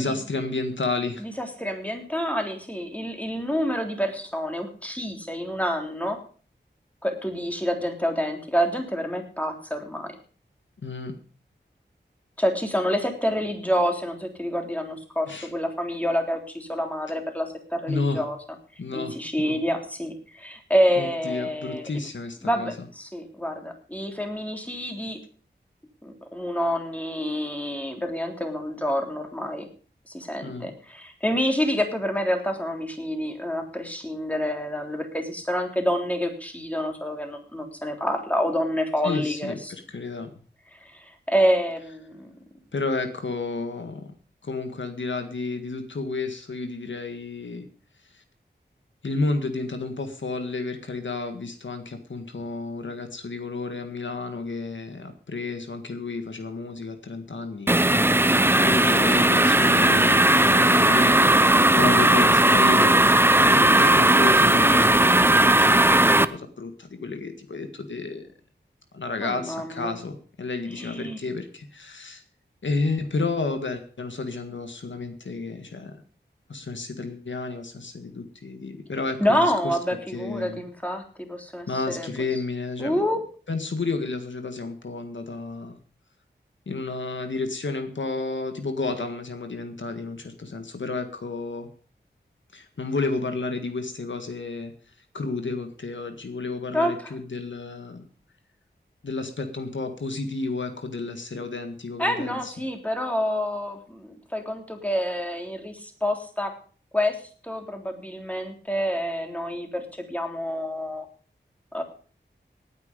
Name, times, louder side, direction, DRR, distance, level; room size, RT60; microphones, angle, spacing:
voice 1, 0.0-1.3 10.8-11.1 15.3-15.5 17.9-18.2 18.8-19.6 21.0-22.7 30.4-30.7 39.0-40.3 42.7-44.0 44.4-47.7 48.1-48.2 49.0-58.1 58.3-65.8 66.1-68.3 68.9-72.2 72.6-76.0 76.5-79.8 80.1-80.6 81.7-83.1 83.5-85.8 86.7-91.7 92.5-94.7 95.1-98.1 99.0-102.5, left 3 dB, 75° left, 7 dB, 1.8 m, -31 dB
voice 2, 1.2-6.2 7.0-10.1 12.4-18.4 18.9-21.9 22.4-25.2 26.0-29.7 30.1-39.7 40.7-42.3 60.9-61.2 69.2-69.9 70.7-71.2 79.2-82.1 82.8-83.2 96.7-96.9 102.0-106.5 106.9-107.2 107.4-111.0 111.7-111.8, equal, 5° left, 3 dB, 3.4 m, -27 dB
sound 1, 57.7-66.2, right 1 dB, 10° right, 0.6 m, -17 dB
18.0 x 9.3 x 5.3 m, 0.42 s
wide cardioid pair, 65°, 19 cm